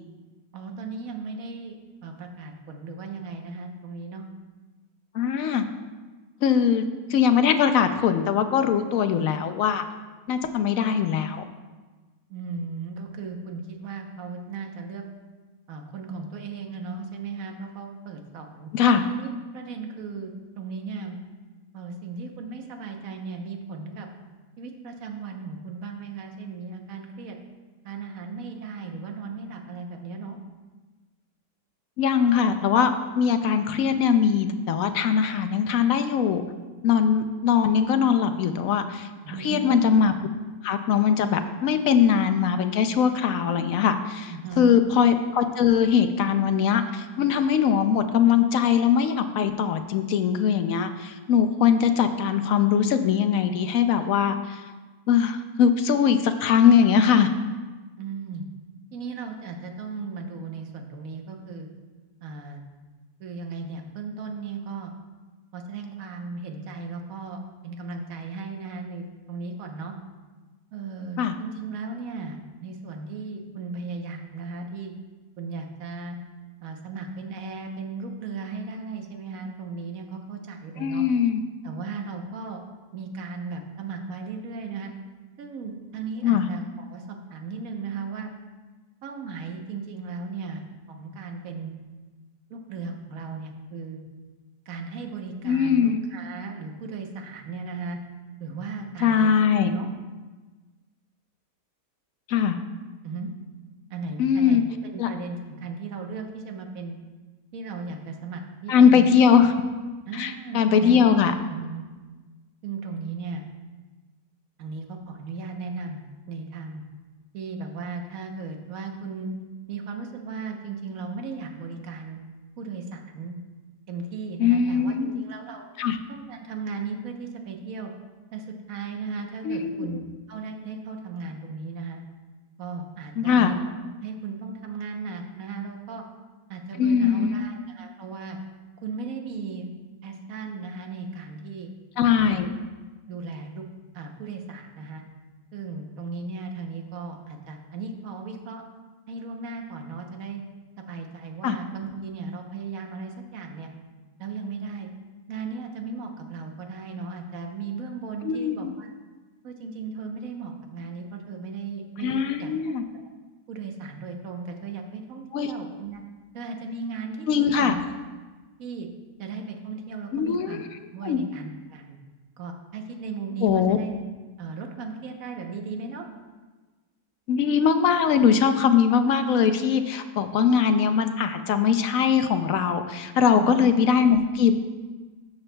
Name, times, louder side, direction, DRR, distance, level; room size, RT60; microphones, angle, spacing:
voice 1, 0.5-4.3 12.3-15.0 15.7-18.7 19.1-21.2 21.7-24.1 24.6-27.4 27.8-30.4 39.2-39.6 44.3-44.8 58.0-58.5 58.9-61.7 62.2-62.6 63.2-64.9 65.5-69.9 70.7-74.9 75.4-76.2 76.6-81.0 81.6-82.6 82.9-84.9 85.4-88.3 89.0-91.7 92.5-94.0 94.7-98.0 98.4-99.9 103.0-103.3 103.9-107.0 107.5-109.1 110.1-111.0 111.4-111.8 112.6-113.4 114.6-116.8 117.3-119.4 119.7-122.2 122.6-123.4 123.9-125.6 126.1-127.9 128.3-130.0 130.3-132.0 132.6-133.5 134.0-136.0 136.5-138.4 138.8-139.7 140.0-141.7 142.3-142.4 143.1-143.6 143.9-145.0 145.5-148.6 149.1-150.4 150.9-153.7 154.2-154.9 155.3-158.9 159.4-162.5 163.5-166.0 166.3-167.7 168.6-168.9 169.2-170.6 170.9-172.0 172.4-173.9 174.4-176.1 183.3-183.6, right 4 dB, 65° right, 3 dB, 1.3 m, -36 dB
voice 2, 5.1-5.6 6.4-6.8 7.1-9.8 10.3-11.5 18.7-19.0 32.0-36.4 36.8-39.1 39.4-40.1 40.6-54.6 55.1-57.3 71.2-71.4 80.8-81.4 86.2-86.5 95.4-96.0 99.0-99.7 102.3-102.6 104.2-104.6 105.0-105.1 108.7-109.5 110.1-111.3 124.4-125.2 125.8-126.0 129.4-130.0 133.2-133.5 136.8-137.5 142.0-142.5 151.4-151.6 158.2-158.7 162.0-162.8 165.3-165.5 167.3-167.7 170.1-170.7 171.0-171.2 173.4-173.8 177.3-184.5, left 7 dB, 70° left, 8 dB, 0.9 m, -21 dB
13.0 x 7.0 x 2.3 m, 1.3 s
omnidirectional pair, 1.7 m